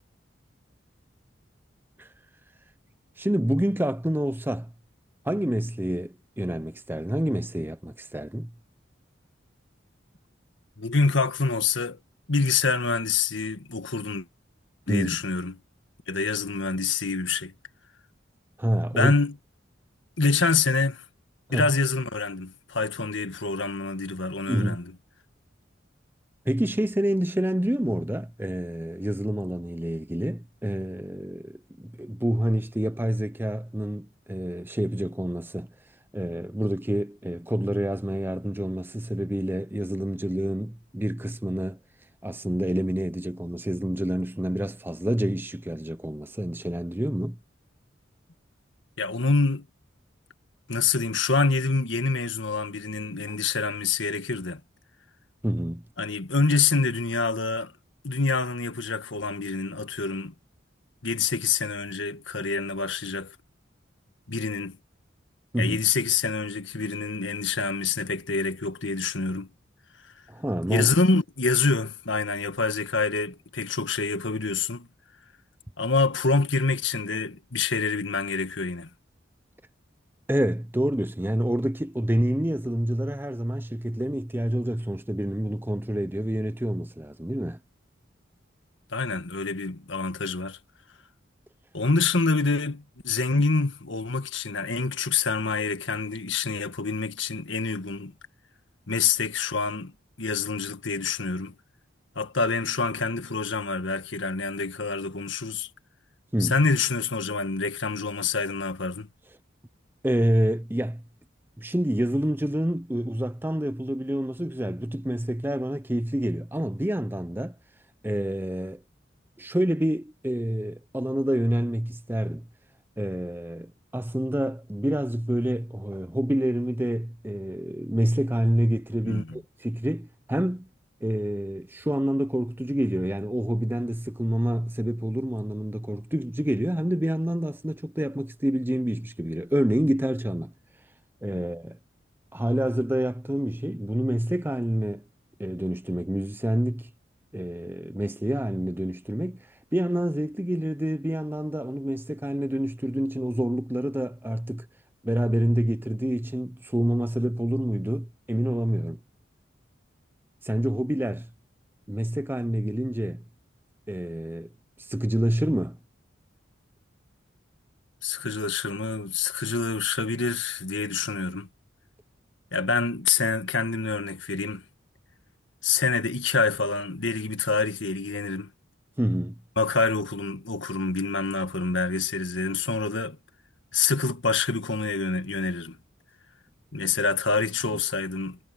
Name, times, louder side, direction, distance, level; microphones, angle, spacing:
voice 1, 3.2-4.7 5.2-8.5 14.9-15.2 18.6-19.1 21.5-21.7 24.5-24.8 26.5-35.7 36.1-41.8 42.2-47.4 55.4-55.8 65.5-65.8 70.3-70.9 80.3-87.6 106.3-106.6 110.0-111.0 111.6-117.6 118.0-118.8 119.4-122.5 123.0-130.7 131.0-140.5 141.2-141.8 142.3-145.0 145.4-146.9 147.3-149.4 149.7-154.7 155.0-159.0 160.4-161.3 161.9-163.2 163.9-164.5 164.8-165.8 179.0-179.3, right 1 dB, 10° right, 0.8 m, -27 dB
voice 2, 10.8-12.0 12.3-14.3 14.9-15.6 16.1-17.5 18.9-19.3 20.2-21.0 21.5-24.8 49.0-49.6 50.7-54.6 56.0-57.7 58.0-60.3 61.0-63.3 64.3-64.8 65.6-69.5 70.7-74.9 75.8-78.9 88.9-90.6 91.7-98.1 98.9-99.9 100.2-101.5 102.1-105.7 106.4-109.1 129.0-129.4 168.0-171.5 172.5-174.6 175.6-178.5 179.6-183.2 183.7-185.8 186.7-188.4, left 4 dB, 85° left, 1.7 m, -26 dB
head